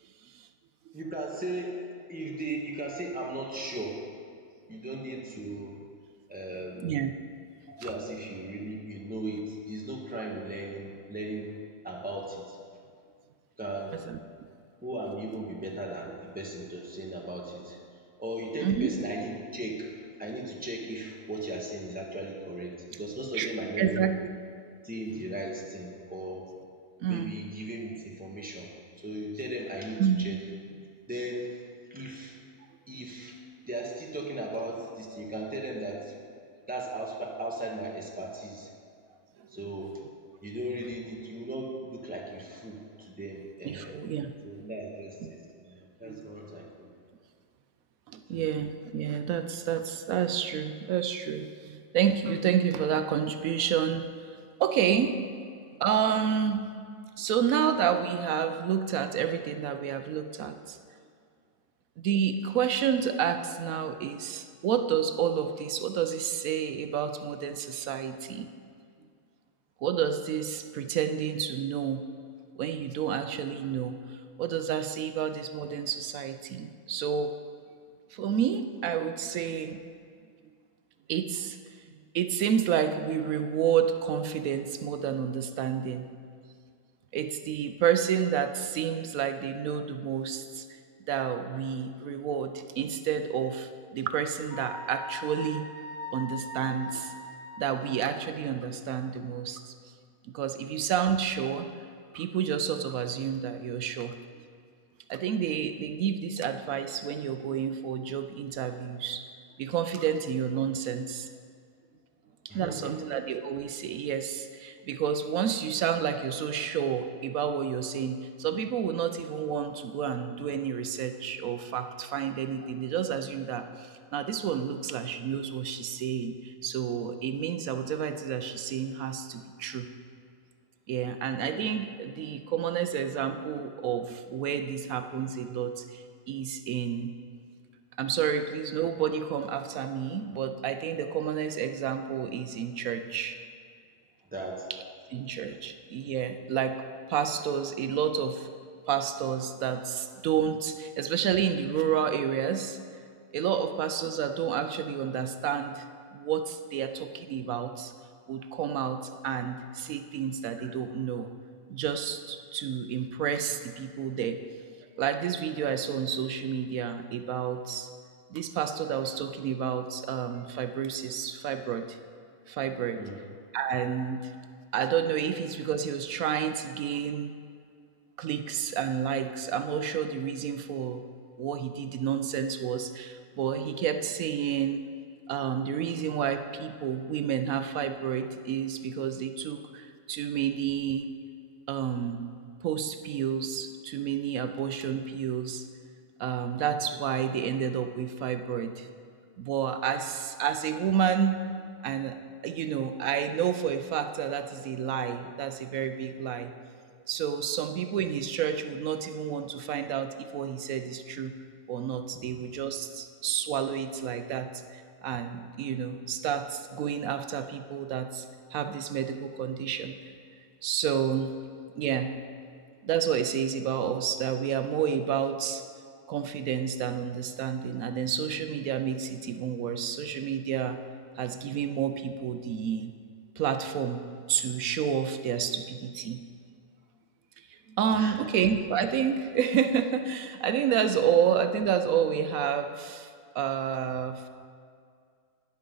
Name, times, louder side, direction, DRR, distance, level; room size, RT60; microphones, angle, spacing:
voice 1, 0.9-4.0 4.7-5.8 6.3-6.9 7.7-11.5 11.8-12.6 13.6-13.9 14.8-17.8 18.2-19.9 20.2-24.2 24.8-26.4 27.1-28.7 29.0-30.4 31.1-31.6 31.9-32.4 32.9-33.3 33.7-36.1 36.7-38.7 39.5-40.0 40.4-44.0 44.4-46.9 48.3-48.5 112.5-113.0 144.3-144.7 172.9-173.2 212.1-212.4 237.9-238.1, right 1 dB, 5° right, -2 dB, 1.3 m, -37 dB
voice 2, 6.8-7.1 7.8-7.9 13.9-14.2 18.6-18.9 23.3-23.5 23.8-24.1 27.0-27.3 30.0-30.3 43.6-44.3 44.6-44.8 45.2-45.3 46.0-46.3 48.1-54.1 54.6-55.2 55.8-56.6 57.2-60.8 62.0-68.5 69.8-72.1 72.6-77.3 78.1-79.8 81.1-81.6 82.1-86.1 87.1-90.7 91.1-95.7 96.1-97.1 97.6-99.7 100.3-101.7 102.1-104.1 105.1-109.2 109.6-111.3 112.5-129.9 130.9-137.1 138.0-143.4 145.1-146.8 147.1-148.5 148.9-152.8 153.3-155.8 156.1-157.9 158.3-161.3 161.7-164.4 165.0-167.9 168.3-172.0 172.5-173.0 173.5-174.3 174.7-177.4 178.2-181.0 181.4-184.8 185.3-191.1 191.7-192.2 192.6-195.6 196.2-198.9 199.4-201.4 201.8-202.2 202.4-206.5 207.1-211.4 211.7-218.2 218.5-219.9 220.6-221.3 221.8-222.1 222.8-225.6 226.1-230.8 231.2-232.9 233.4-234.0 234.3-236.2 237.7-243.1 243.3-244.3, right 8 dB, 85° right, 9 dB, 1.0 m, -30 dB
Wind instrument woodwind instrument, 94.5-98.0, left 1 dB, 80° left, 1.7 m, -40 dB
13.0 x 9.9 x 3.9 m, 2.2 s
omnidirectional pair, 1.4 m